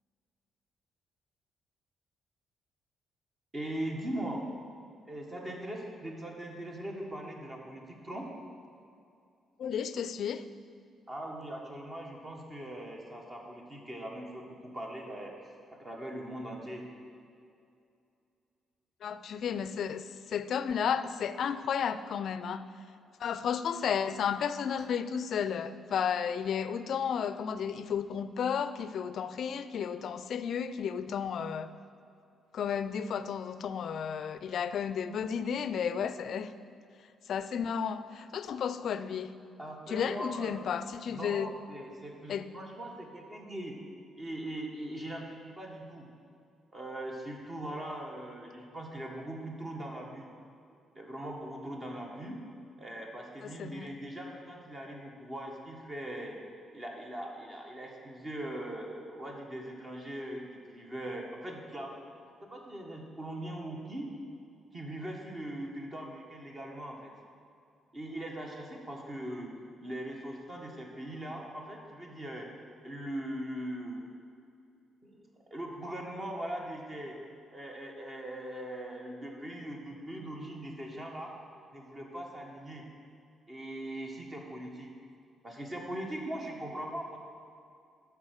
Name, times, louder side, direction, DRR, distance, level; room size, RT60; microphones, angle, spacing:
voice 1, 3.5-4.4 5.0-8.3 11.1-15.5 15.8-16.9 39.6-40.6 41.1-43.7 44.2-46.1 46.7-50.3 50.9-52.4 52.8-56.4 56.7-61.9 62.4-64.1 64.7-67.1 67.9-69.5 69.8-72.5 72.8-74.0 75.0-77.2 77.5-81.3 81.7-82.8 83.5-84.9 85.4-87.2, right 1 dB, 30° right, 0 dB, 1.6 m, -40 dB
voice 2, 9.6-10.4 19.0-22.7 23.2-31.7 32.5-36.5 37.3-39.4 39.9-41.5 42.3-42.6 53.4-54.0, left 7 dB, 65° left, 13 dB, 0.4 m, -33 dB
12.0 x 4.8 x 6.4 m, 2.6 s
cardioid pair, 90°, 0 cm